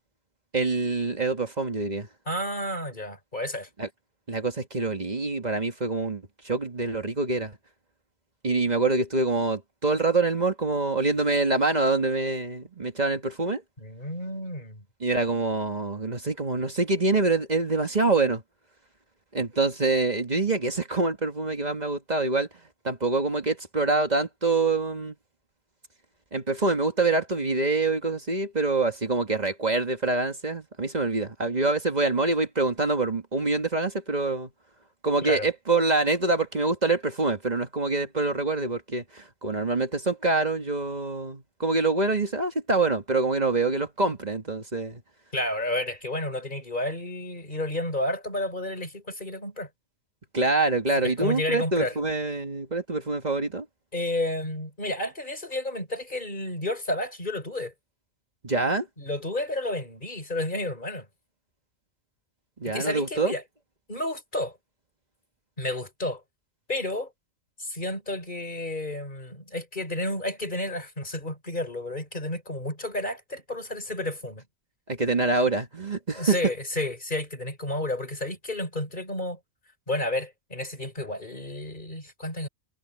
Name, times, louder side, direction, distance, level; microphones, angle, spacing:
voice 1, 0.5-2.1 3.8-3.9 4.3-7.6 8.4-13.6 15.0-18.4 19.3-22.5 22.8-25.1 26.3-34.5 35.0-45.0 50.3-53.6 58.4-58.9 62.6-63.3 74.9-76.4, right 3 dB, 35° right, 1.6 m, -25 dB
voice 2, 2.3-3.7 13.8-14.8 35.2-35.5 45.3-49.7 51.0-52.0 53.9-57.7 59.0-61.1 62.6-63.4 63.9-64.6 65.6-66.2 66.7-67.1 67.6-74.4 76.2-79.4 79.9-82.5, left 1 dB, 40° left, 4.9 m, -31 dB
omnidirectional pair, 1.3 m